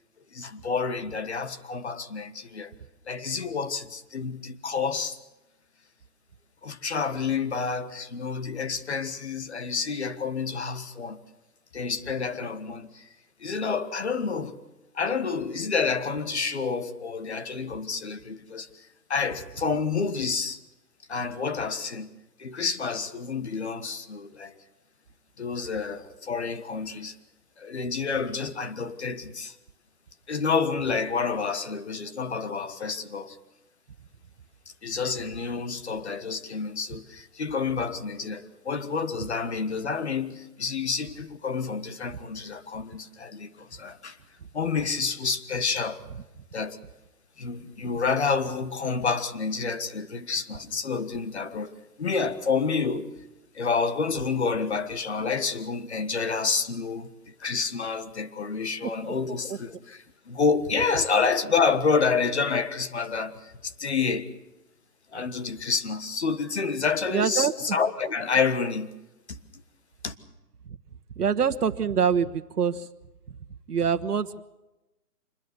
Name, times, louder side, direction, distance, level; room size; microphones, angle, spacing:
voice 1, 0.3-2.7 3.1-5.2 6.6-11.2 11.7-13.0 13.4-14.5 14.9-18.7 19.1-20.6 21.1-22.1 22.4-24.6 25.4-27.1 27.6-29.5 30.3-33.4 34.8-44.2 44.5-46.0 46.5-46.8 47.4-53.1 53.5-64.3 65.1-68.9 69.3-69.4 70.0-70.1, left 5 dB, 45° left, 1.5 m, -29 dB
voice 2, 67.1-67.5 71.2-72.8 73.7-74.4, right 7 dB, 70° right, 1.5 m, -24 dB
26.0 x 20.5 x 7.0 m
hypercardioid pair, 175°, 48 cm